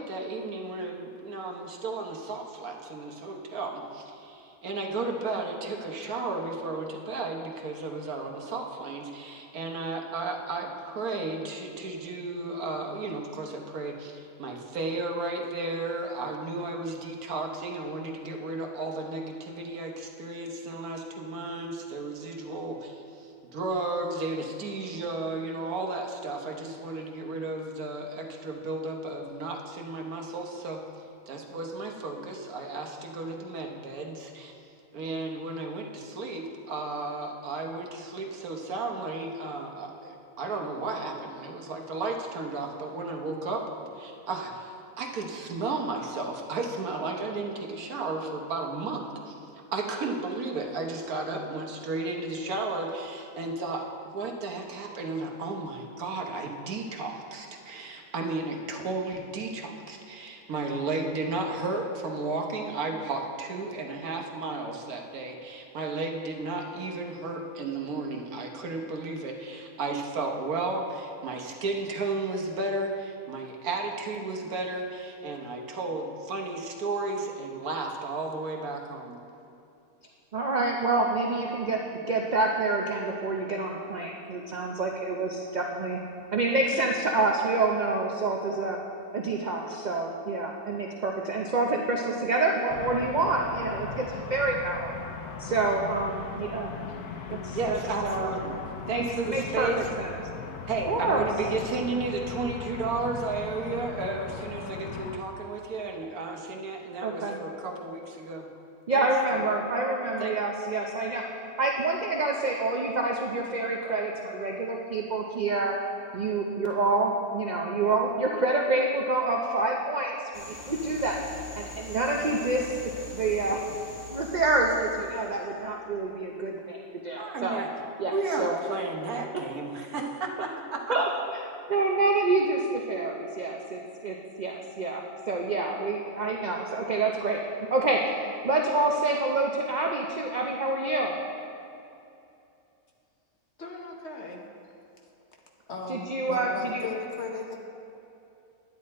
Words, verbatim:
That evening when I'm, you know, I'm still on the salt flats in this hotel, and I go to bed. I took a shower before I went to bed because I was out on the salt plains, and I, I, I prayed to, to do, uh, you know, of course I prayed my Faya right there. I knew I was detoxing. I wanted to get rid of all the negativity I experienced in the last two months, the residual drugs, anesthesia, you know, all that stuff. I just wanted to get rid of the extra buildup of knots in my muscles, so that was my focus. I asked to go to the med beds, and when I went to sleep, uh, I went to sleep so soundly, uh, I don't know what happened. It was like the lights turned off, but when I woke up, uh, I could smell myself. I smelled like I didn't take a shower for about a month. I couldn't believe it. I just got up, went straight into the shower, and thought, what the heck happened? And I thought, oh my God, I detoxed. I mean, I totally detoxed. My leg did not hurt from walking. I walked two and a half miles that day. My leg did not even hurt in the morning. I couldn't believe it. I felt well. My skin tone was better. My attitude was better. And I told funny stories and laughed all the way back home. All right, well, maybe you can get get back there again before you get on a plane. It sounds like it was definitely, I mean, it makes sense to us. We all know salt is a, a detox, so yeah, it makes perfect sense. And salt and crystals together, what more do you want? You know, let's get some fairy power. So, um, you know, it's, yes, it's, uh, thanks for the space. Perfect sense. Hey, I'm going to be sending you the twenty-two dollars I owe you uh, as soon as I get through talking with you, and uh, send you, and that okay. was for a couple weeks ago. Yeah, I remember. I remember. Yes, yes, I know. I, one thing I gotta say, all you guys with your fairy credits, my regular people here, you, you're all, you know, you all, your credit rate will go up five points if you do that. And, and none of you diss the, uh, the fairies, as you know, that would not really be a good thing to do. So, yeah, we so are playing that game. No, none of you diss the fairies. Yes, it's, it's, yes, yeah. So, yeah, we, I know. So, okay, that's great. Okay, let's all say hello to Abby, too. Abby, how are you? Doing okay. Um, did you, uh, did you,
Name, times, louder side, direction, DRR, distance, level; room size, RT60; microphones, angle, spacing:
voice 1, 0.0-30.8 31.3-34.5 34.9-49.4 49.7-79.2 97.3-98.6 98.9-99.8 100.7-108.5 108.9-109.4 110.2-110.3 127.2-127.7 128.1-131.0, right 3 dB, 75° right, 2 dB, 1.5 m, -33 dB
voice 2, 80.3-81.8 82.1-86.0 86.3-88.8 89.1-94.9 95.4-96.7 97.3-98.3 98.9-99.0 99.3-100.2 100.9-101.3 107.0-107.4 108.9-115.7 116.1-122.8 123.1-123.6 124.1-127.6 128.0-128.6 130.9-131.1 131.7-137.4 137.7-141.1 145.9-146.8, right 3 dB, 45° right, 0 dB, 0.5 m, -27 dB
sound 1, 92.7-105.2, left 5 dB, 90° left, 1.3 m, -39 dB
sound 2, 120.3-125.6, left 2 dB, 25° left, 1.5 m, -43 dB
voice 3, 143.6-144.4 145.7-147.5, left 4 dB, 50° left, 0 dB, 1.2 m, -36 dB
10.5 x 9.8 x 4.2 m, 2.7 s
omnidirectional pair, 1.6 m